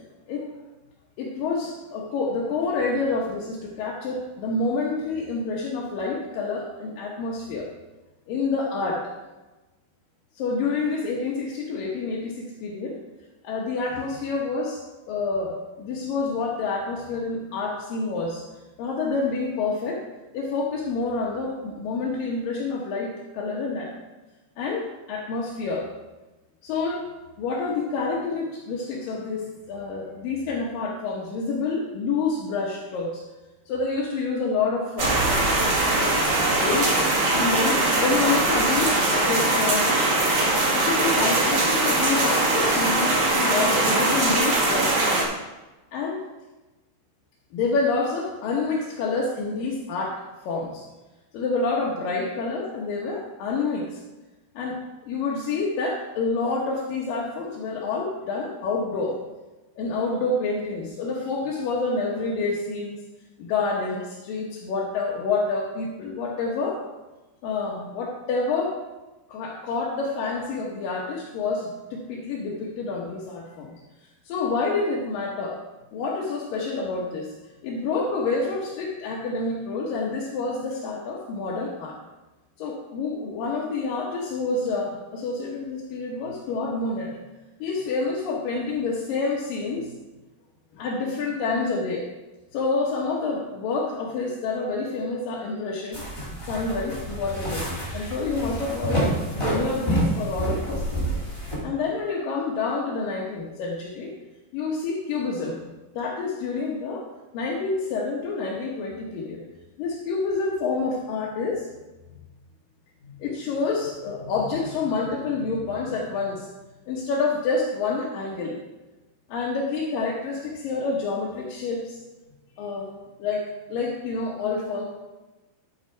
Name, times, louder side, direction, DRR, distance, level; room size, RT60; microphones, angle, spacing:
voice 1, 1.2-7.7 8.3-9.0 10.4-12.9 13.4-14.8 15.1-18.4 18.8-20.0 20.3-23.9 24.6-25.9 26.6-27.1 27.4-33.2 33.7-35.2 35.9-36.2 36.6-40.0 40.7-45.2 45.9-46.2 47.5-50.8 51.3-54.0 54.5-59.2 59.8-63.0 63.4-66.8 67.4-68.8 69.3-73.7 74.3-75.6 75.9-77.3 77.6-82.0 82.6-87.1 87.6-89.9 90.7-92.1 92.5-96.0 96.5-99.1 99.5-101.1 101.6-104.1 104.5-107.0 107.3-109.4 109.8-111.7 113.0-116.5 116.9-118.6 119.3-122.0 122.6-122.9 123.2-123.4 123.7-124.8, left 3 dB, 65° left, -3 dB, 2.4 m, -28 dB
sound 1, 35.0-45.2, right 2 dB, 50° right, 1.7 m, -21 dB
sound 2, 95.9-101.6, right 1 dB, 10° left, 1.7 m, -28 dB
12.0 x 7.0 x 4.6 m, 1.1 s
omnidirectional pair, 5.3 m